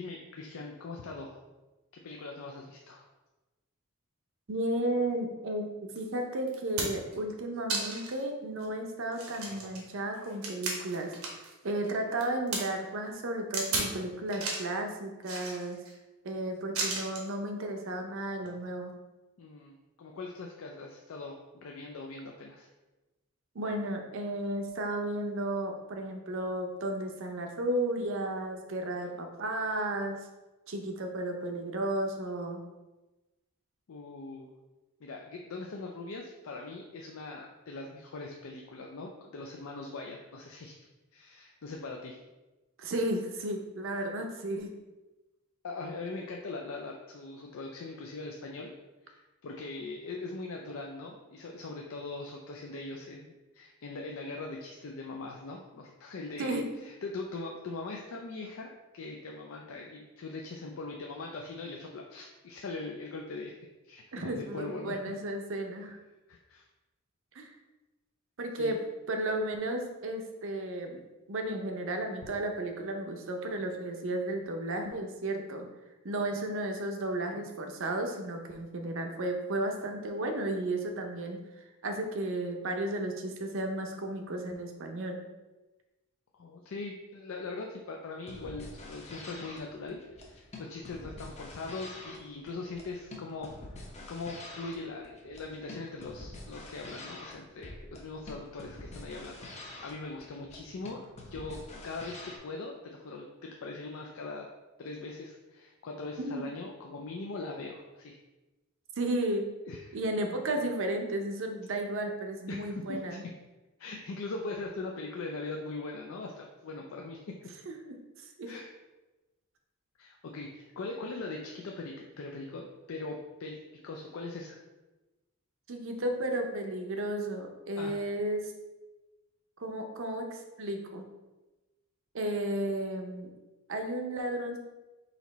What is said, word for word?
Dime, Cristian, ¿cómo has estado? ¿Qué películas nuevas has visto? Bien, eh, fíjate que últimamente no he estado tan enganchada con películas. He tratado de mirar más sobre todo como películas clásicas, eh, porque no, no me interesaba nada de lo nuevo. Mm, ¿cómo cuáles clásicas has estado reviendo o viendo apenas? Bueno, he estado viendo, por ejemplo, ¿Dónde están las rubias? Guerra de papás, Chiquito pero peligroso. Uh, mira, ¿qué- ¿Dónde están las rubias? Para mí es una de las mejores películas, ¿no? De los hermanos Wyatt. No sé si, no sé para ti. Sí, sí, la verdad sí. A, a mí a mí me encanta la, la- la- su, su traducción inclusive al español, porque es, es muy natural, ¿no? Y so- sobre todo su actuación de ellos en, en la, en la guerra de chistes de mamás, ¿no? No, el de Sí, tu, tu, tu ma- tu mamá es tan vieja que te amamanta y su leche es en polvo y te amamanta así, ¿no? Y le sopla y sale el, el golpe de, es de muy polvo, ¿no? buena esa escena. Porque Sí, por lo menos, este, bueno, en general a mí toda la película me gustó, pero lo que decías del doblaje es cierto. No es uno de esos doblajes forzados, sino que en general fue, fue bastante bueno y eso también hace que varios de los chistes sean más cómicos en español. oh, sí, la, la verdad sí, para, para mí igual su traducción fue muy natural. Los chistes no están forzados y, y incluso sientes cómo, cómo fluye la, la ambientación entre los, los que hablan, ¿no? O sea, entre los mismos traductores que están ahí hablando. A mí me gusta muchísimo. Yo cada vez que puedo, te lo juro, ¿qué te parece? Unas cada tres veces, cuatro veces al año, como mínimo la veo, sí. Sí, y en épocas diferentes, eso da igual, pero es muy buena. Sí. Incluso puede ser hasta una película de Navidad muy buena, ¿no? Hasta, bueno, para mí. Sí. Ok, ¿cuál, cuál es la de Chiquito Perico- pero Perico, pero pel- Picoso? ¿Cuál es esa? Chiquito pero peligroso. Ah, Es, ¿cómo, cómo explico? Eh, hay un ladrón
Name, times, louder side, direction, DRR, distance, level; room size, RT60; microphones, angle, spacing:
voice 1, 0.0-1.4 1.9-3.1 19.4-22.7 29.0-29.1 33.9-34.5 35.0-42.2 45.6-48.7 49.0-63.5 63.8-65.0 66.3-66.7 68.6-68.8 86.3-93.8 94.1-101.0 101.3-104.5 104.8-108.2 109.7-110.0 112.5-113.4 113.8-117.2 118.5-118.7 120.0-124.6 127.8-128.0, left 3 dB, 70° left, 0 dB, 0.4 m, -41 dB
voice 2, 4.5-5.7 6.0-11.1 11.6-15.8 16.2-18.9 23.5-30.2 30.7-32.6 42.8-44.7 56.4-56.6 64.1-66.0 67.3-67.5 68.4-68.8 69.1-71.0 71.3-75.7 76.0-81.4 81.8-85.2 106.2-106.4 109.0-109.5 109.9-113.2 117.7-117.9 118.4-118.5 125.7-128.5 129.6-131.1 132.1-133.3 133.7-134.6, right 1 dB, 65° right, 4 dB, 0.6 m, -33 dB
sound 1, 6.0-6.1 6.5-7.1 7.7-8.2 8.6-8.7 9.1-11.5 11.8-12.6 13.5-13.9 14.3-14.7 15.2-15.9 16.7-17.3 18.4-18.5, right 3 dB, 85° right, 1.0 m, -34 dB
sound 2, 88.3-102.4, left 2 dB, 30° left, 0.6 m, -46 dB
4.1 x 2.9 x 4.1 m, 1.1 s
head